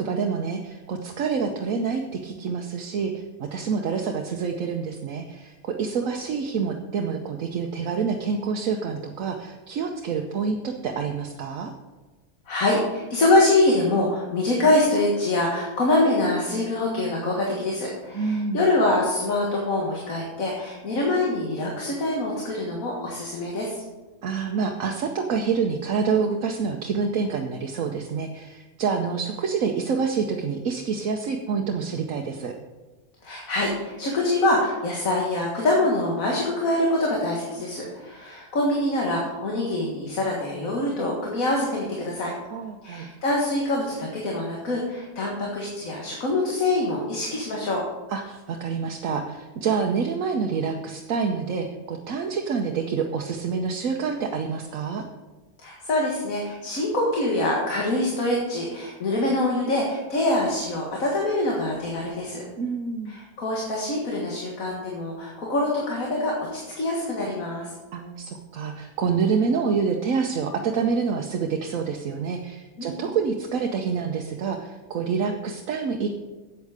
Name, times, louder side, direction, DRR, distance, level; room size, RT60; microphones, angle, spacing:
voice 1, 0.0-3.2 3.5-11.7 18.1-18.7 24.2-32.5 42.5-43.1 48.1-55.0 62.6-63.2 67.9-76.1, right 5 dB, 70° right, 3 dB, 1.2 m, -27 dB
voice 2, 12.5-23.8 33.2-42.3 42.8-47.8 55.6-62.4 63.1-67.7 72.8-73.1, left 2 dB, 75° left, -2 dB, 2.1 m, -24 dB
8.4 x 8.3 x 6.7 m, 1.2 s
omnidirectional pair, 1.5 m